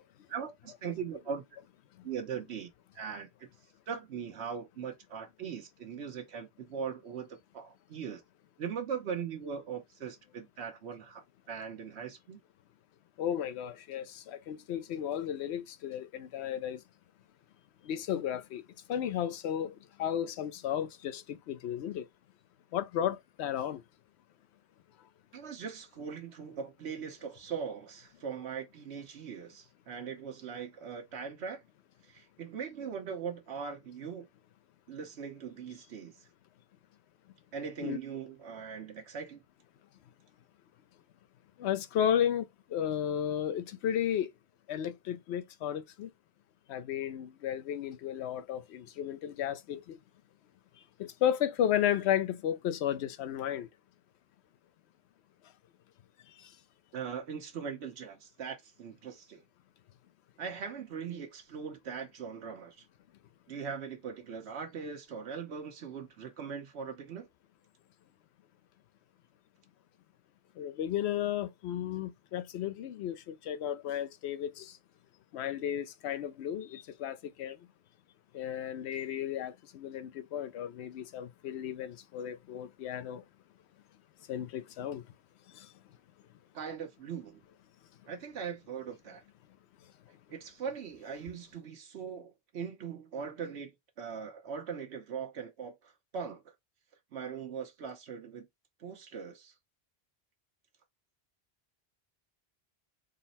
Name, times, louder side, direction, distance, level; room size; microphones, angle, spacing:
voice 1, 0.3-1.4 2.0-2.7 2.9-3.5 3.9-8.2 8.6-12.4 25.3-31.6 32.0-34.3 34.9-36.3 37.5-39.4 56.9-59.4 60.4-62.9 63.5-67.3 86.5-87.4 88.1-89.2 90.3-93.7 94.0-96.5 97.1-98.5 98.8-99.5, right 6 dB, 85° right, 1.1 m, -40 dB
voice 2, 13.2-16.8 17.9-18.6 18.9-22.1 22.7-23.8 37.8-38.0 41.6-44.3 44.7-46.1 46.7-50.0 51.0-53.7 70.6-74.7 75.3-77.6 78.3-83.2 84.3-85.0 85.6-85.7, left 10 dB, 80° left, 0.8 m, -33 dB
4.0 x 2.1 x 4.0 m
omnidirectional pair, 1.1 m